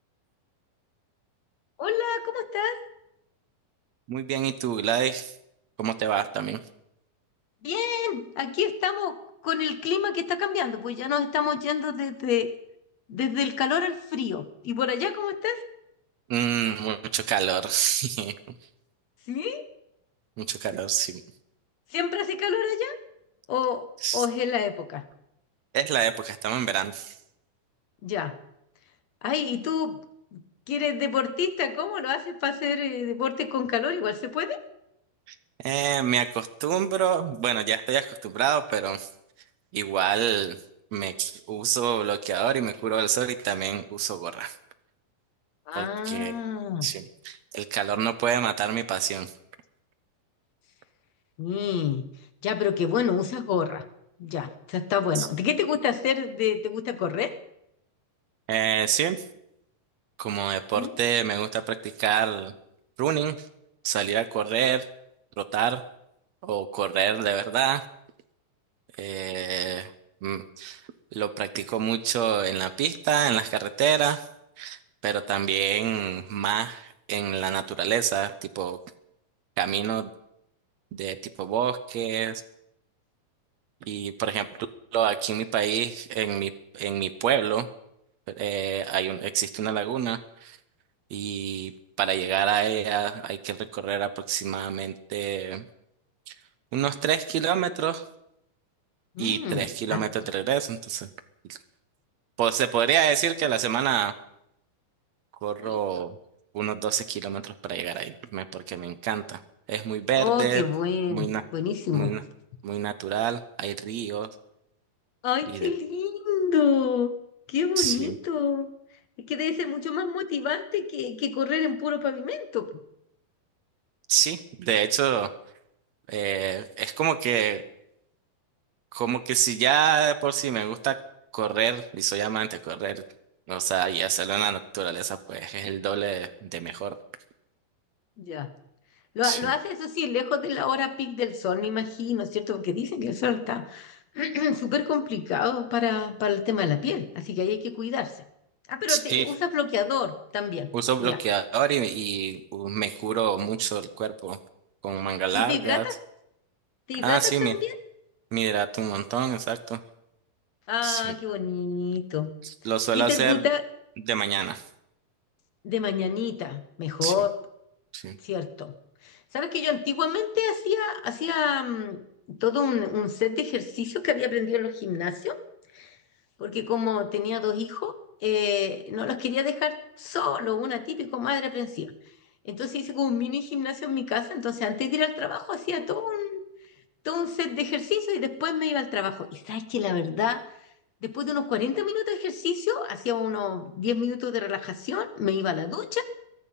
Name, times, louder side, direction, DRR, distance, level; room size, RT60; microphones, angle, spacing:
voice 1, 1.8-2.8 7.6-9.2 9.4-12.5 13.1-15.6 19.3-19.7 21.9-23.0 23.5-23.9 24.1-25.0 28.0-28.4 29.2-30.0 30.3-34.6 45.7-46.9 51.4-52.0 52.4-53.8 54.2-57.3 60.7-60.9 99.2-100.0 105.7-105.8 110.2-112.1 115.2-117.2 117.5-118.7 119.2-122.7 138.2-138.5 139.2-148.1 148.7-150.7 151.0-151.2 155.3-155.9 156.9-157.7 160.7-162.3 162.9-163.6 165.6-167.3 168.2-168.7 169.0-172.0 172.3-175.4 175.7-176.0 176.4-177.9 178.2-181.9 182.5-186.4 187.1-190.5 191.0-196.0, left 8 dB, 60° left, 11 dB, 2.2 m, -28 dB
voice 2, 4.1-5.3 5.8-6.6 16.3-18.3 20.4-21.2 24.0-24.2 25.7-27.1 35.3-35.4 35.6-39.1 39.7-40.6 40.9-44.5 45.8-46.3 46.8-49.3 55.2-55.3 58.5-59.2 60.2-62.5 63.0-63.5 63.8-64.9 65.4-65.8 66.4-67.8 69.0-69.9 70.2-70.8 71.1-74.2 74.6-78.8 79.6-80.1 80.9-82.4 83.8-84.5 84.9-87.7 88.4-90.6 91.1-91.7 92.0-95.6 96.3-96.4 96.7-98.0 99.2-101.1 101.5-101.6 102.4-104.1 105.4-106.2 106.5-109.4 109.7-110.6 111.1-111.4 111.9-112.2 112.6-114.3 115.5-115.7 117.8-118.2 124.1-125.3 126.1-127.6 128.9-131.0 131.3-133.0 133.5-137.0 139.2-139.5 148.9-149.3 150.7-154.4 154.8-155.8 157.0-157.5 158.3-159.8 160.8-161.1 162.4-163.5 164.0-164.6 167.0-167.1 167.9-168.2, right 9 dB, 65° right, 13 dB, 1.8 m, -27 dB
23.0 x 20.0 x 5.7 m, 0.79 s
omnidirectional pair, 4.1 m